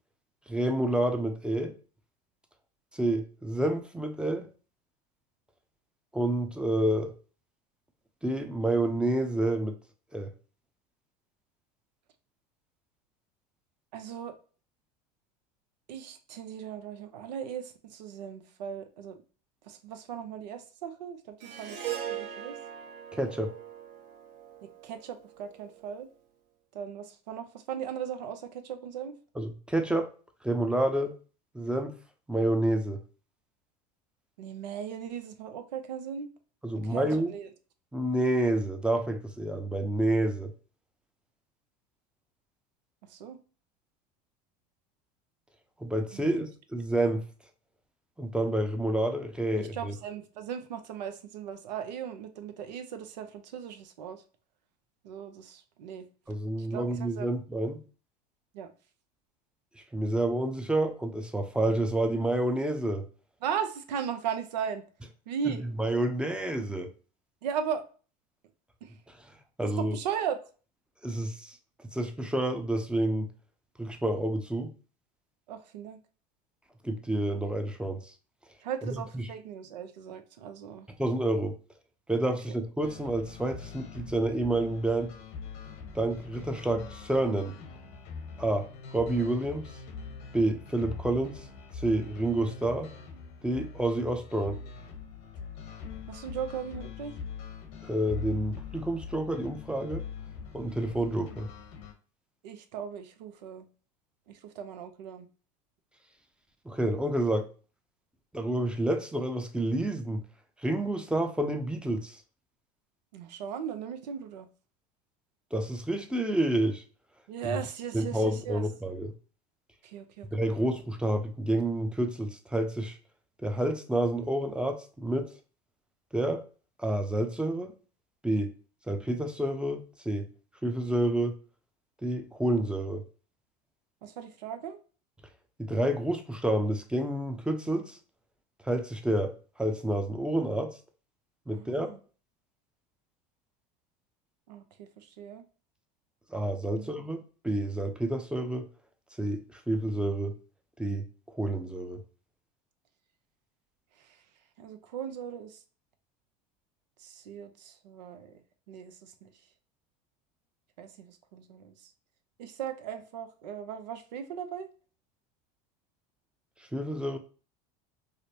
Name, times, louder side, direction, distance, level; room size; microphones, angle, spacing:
voice 1, 0.5-1.7 2.9-4.5 6.1-7.1 8.2-9.8 10.1-10.3 23.1-23.5 29.4-30.1 30.4-31.1 31.5-32.0 32.3-33.0 36.6-37.3 37.9-40.5 45.8-47.3 48.2-49.9 56.3-57.8 59.9-63.1 65.5-66.9 69.6-70.0 71.0-71.6 71.8-73.3 73.8-74.7 76.8-78.0 78.8-79.3 81.0-81.6 82.1-85.1 85.9-87.6 88.4-88.7 88.9-89.7 90.3-91.4 91.8-92.9 93.4-94.6 97.8-100.1 100.5-101.5 106.7-107.5 108.3-110.2 110.6-112.2 115.5-116.8 117.9-119.1 120.3-123.0 123.4-125.3 126.1-126.4 126.8-127.7 128.2-128.6 128.9-130.3 130.6-131.4 132.0-133.0 135.6-138.0 138.6-140.7 141.5-141.9 146.3-148.7 149.2-150.4 150.8-151.1 151.3-152.0 166.7-167.2, right 1 dB, 5° right, 0.5 m, -29 dB
voice 2, 13.9-14.3 15.9-19.2 19.6-22.6 24.8-26.1 26.7-29.1 34.4-36.3 36.8-37.5 43.1-43.4 46.1-46.4 49.5-54.2 55.0-56.1 56.6-57.3 58.5-58.7 63.4-64.8 65.3-65.6 67.4-67.8 68.8-68.9 69.8-70.4 75.5-76.0 78.6-80.9 96.1-97.1 102.4-103.7 104.3-105.3 113.1-114.5 117.3-118.6 119.8-120.7 134.0-134.8 141.5-142.0 144.5-145.4 146.7-146.9 154.0-154.2 154.6-155.6 157.0-158.3 158.7-159.3 160.8-161.9 162.4-164.7, right 8 dB, 85° right, 0.6 m, -38 dB
Harp, 21.4-25.8, right 10 dB, 55° right, 0.8 m, -40 dB
sound 1, 82.8-101.9, left 5 dB, 70° left, 1.0 m, -43 dB
4.9 x 2.0 x 2.7 m
supercardioid pair, 100°, 21 cm